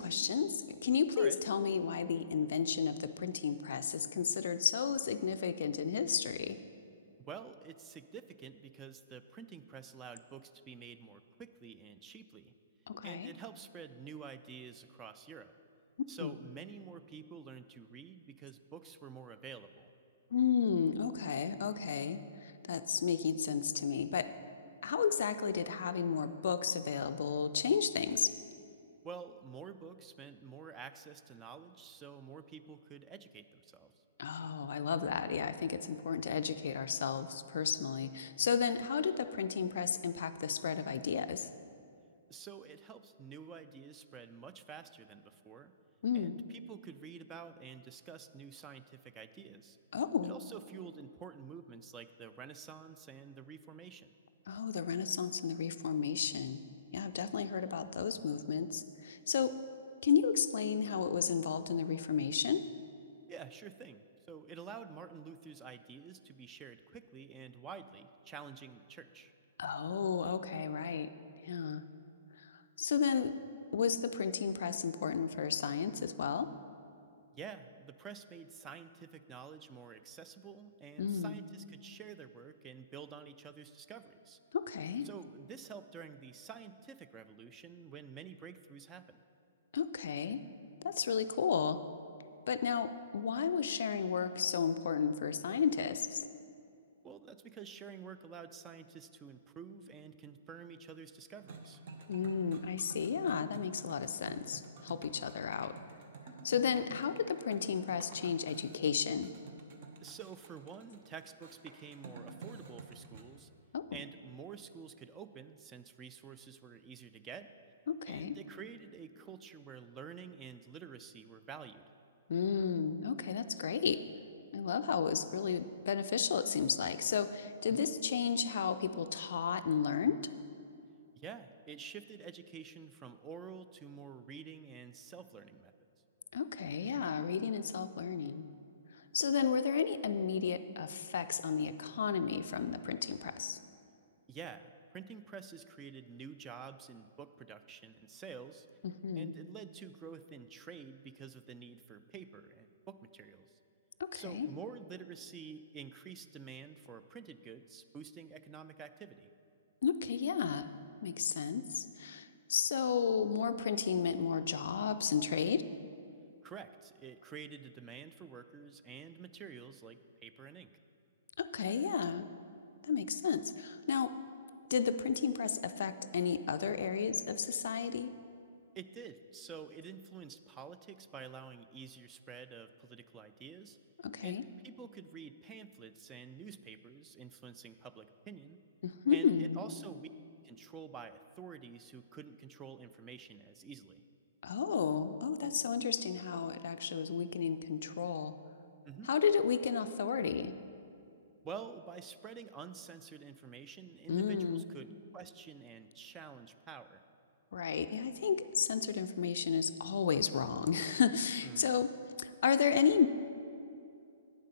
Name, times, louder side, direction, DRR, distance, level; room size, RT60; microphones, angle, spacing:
voice 1, 0.0-6.6 12.9-13.3 16.2-16.3 20.3-24.3 24.8-28.3 34.2-41.5 46.0-46.4 49.9-50.3 54.5-56.6 56.9-59.6 60.0-62.6 69.6-71.1 71.4-71.8 72.4-73.3 73.7-76.5 81.0-81.4 84.5-85.1 89.7-90.4 90.8-91.8 92.5-96.3 102.1-105.8 106.4-109.3 113.7-113.9 117.9-118.4 122.3-124.0 124.5-130.2 136.3-138.5 139.1-143.6 148.8-149.3 154.0-154.5 159.8-160.7 161.0-165.6 171.4-172.3 172.8-174.1 174.7-178.1 184.0-184.4 188.8-189.6 194.4-198.3 199.1-200.5 204.1-204.6 207.5-211.9 212.2-213.1, left 7 dB, 60° left, 12 dB, 0.3 m, -33 dB
voice 2, 7.2-12.5 13.0-15.5 16.1-19.9 29.0-33.9 42.3-45.7 46.1-49.8 50.2-54.1 63.3-69.3 77.3-84.4 85.0-89.2 97.0-101.8 110.0-113.5 113.9-117.5 118.1-121.9 127.7-127.9 131.1-135.7 144.3-148.7 149.1-153.6 154.2-159.3 166.4-170.7 178.8-183.8 184.2-188.6 189.1-190.1 190.4-194.0 198.8-199.1 201.4-207.0 211.4-211.7, right 6 dB, 20° right, 10 dB, 0.4 m, -49 dB
sound 1, 101.3-113.2, right 3 dB, 45° right, 0.9 m, -51 dB
9.0 x 7.3 x 5.4 m, 2.5 s
figure-of-eight pair, 115°, 0 cm